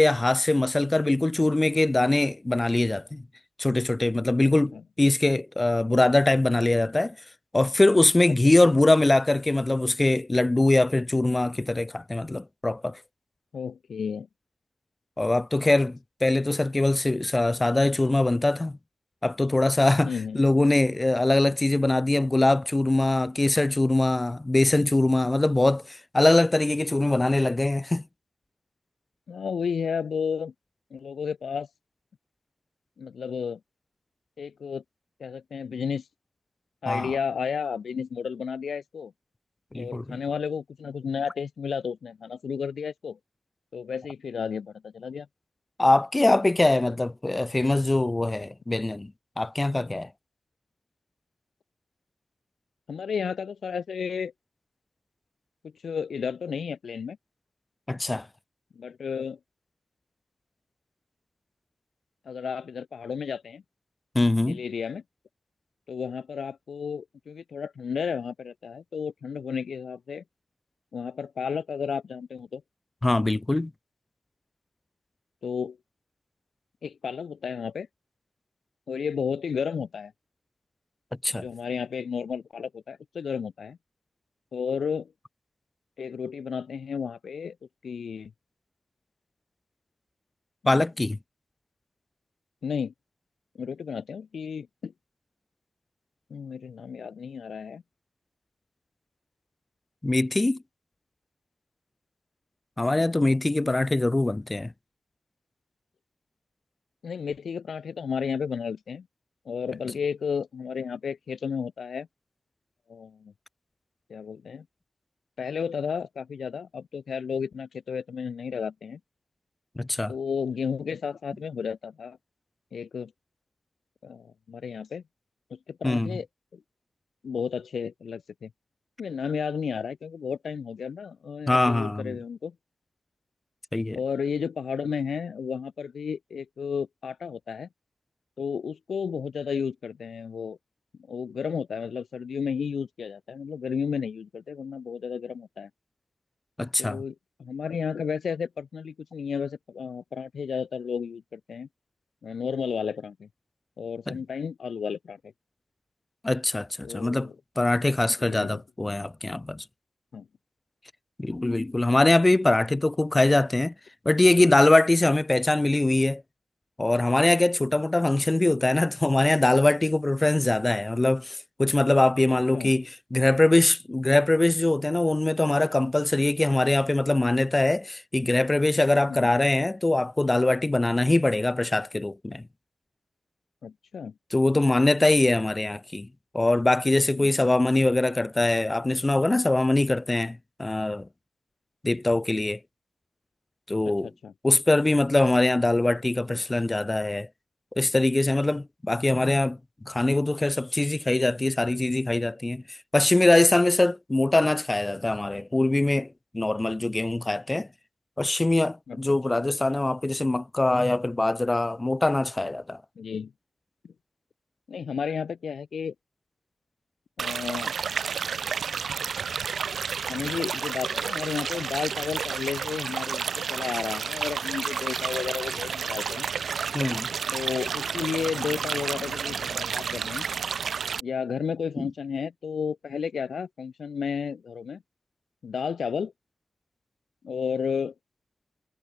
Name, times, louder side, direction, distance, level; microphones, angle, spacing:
voice 1, 0.0-3.2 3.6-7.2 7.5-13.0 15.2-18.7 19.2-28.0 36.9-37.1 39.7-40.2 45.8-50.1 57.9-58.3 64.1-64.6 73.0-73.7 81.2-81.4 90.7-91.2 100.0-100.6 102.8-104.7 119.8-120.1 125.8-126.2 131.5-132.2 133.7-134.0 146.6-147.0 154.1-154.2 156.2-157.3 157.6-159.6 161.2-163.7 164.0-166.2 166.8-182.4 184.3-186.1 186.3-191.1 191.8-192.6 193.7-194.1 194.4-197.3 197.8-199.6 199.8-206.1 206.3-207.7 208.2-212.8 226.7-227.1 231.8-231.9, left 2 dB, 25° left, 1.0 m, -23 dB
voice 2, 4.5-4.8 13.5-14.3 20.0-20.4 29.3-30.5 30.9-31.7 33.0-33.6 34.4-34.8 35.2-36.0 36.8-39.1 39.7-43.2 43.7-45.3 52.9-54.3 55.6-57.2 58.7-59.4 62.2-63.6 64.5-65.0 65.9-70.2 70.9-72.6 75.4-75.8 76.8-77.9 78.9-80.1 81.3-83.8 84.5-85.1 86.0-87.6 87.8-88.3 92.6-92.9 93.6-94.9 96.3-97.8 102.9-103.9 107.0-109.1 109.4-112.1 112.9-113.3 114.1-114.6 115.4-119.0 120.1-122.2 122.7-123.1 124.0-125.0 125.5-126.3 126.5-126.6 127.2-128.5 129.0-132.5 133.9-137.7 138.4-140.6 141.1-145.7 146.8-151.7 152.2-153.3 153.8-155.2 156.8-157.3 158.2-158.6 160.1-160.3 172.5-172.7 179.1-179.3 183.6-184.1 187.1-187.5 193.8-194.3 208.9-209.0 213.0-213.3 213.8-213.9 214.7-215.9 217.2-217.7 220.1-226.3 227.3-230.3 231.0-234.8 235.4-236.1 237.2-237.9, left 6 dB, 85° left, 1.4 m, -32 dB
sound 1, 217.2-231.0, right 6 dB, 85° right, 0.5 m, -31 dB
wide cardioid pair, 75°, 0 cm